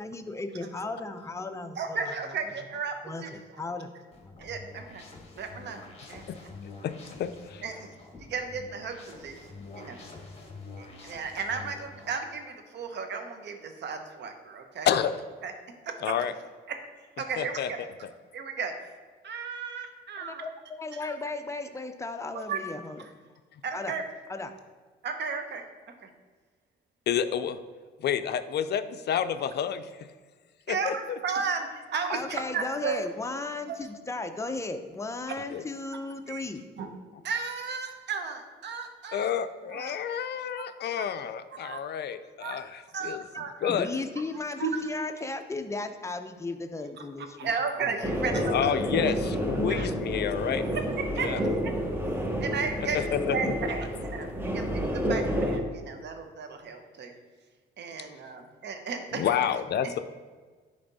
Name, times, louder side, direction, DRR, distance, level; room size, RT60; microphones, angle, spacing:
voice 1, 0.0-2.1 3.0-3.9 4.2-4.4 20.2-23.0 23.7-23.9 24.3-24.5 32.1-36.6 43.7-47.5 48.0-48.5, left 3 dB, 15° left, 6 dB, 0.6 m, -35 dB
voice 2, 1.8-3.3 4.4-5.0 5.3-5.8 6.1-6.2 7.6-7.9 8.2-10.0 10.8-14.9 15.4-15.5 15.8-16.0 16.7-16.8 17.2-17.6 18.3-18.7 19.2-20.4 20.9-21.0 22.3-22.6 23.0-23.1 23.6-24.0 25.0-25.6 26.0-26.1 30.7-33.0 33.7-33.8 35.3-35.4 36.3-36.4 36.8-36.9 37.2-39.3 39.7-39.9 41.0-41.1 41.6-41.8 42.4-42.6 42.9-43.9 44.6-44.7 47.2-48.7 49.7-49.9 51.0-51.3 52.4-57.1 57.8-59.4 59.8-59.9, right 5 dB, 60° right, 6 dB, 0.9 m, -34 dB
sound 1, 4.1-12.1, left 3 dB, 30° left, 1.5 m, -47 dB
voice 3, 7.2-7.6 14.9-15.2 16.0-16.3 17.4-17.7 18.0-18.1 27.1-27.6 28.0-30.1 30.7-30.9 35.5-35.6 39.1-43.2 43.6-43.9 48.5-50.6 51.2-51.4 52.8-53.4 59.1-60.0, left 9 dB, 60° left, 11 dB, 0.4 m, -29 dB
sound 2, 48.0-55.6, equal, 10° right, 1.0 m, -29 dB
10.0 x 3.4 x 4.1 m, 1.4 s
cardioid pair, 90°, 20 cm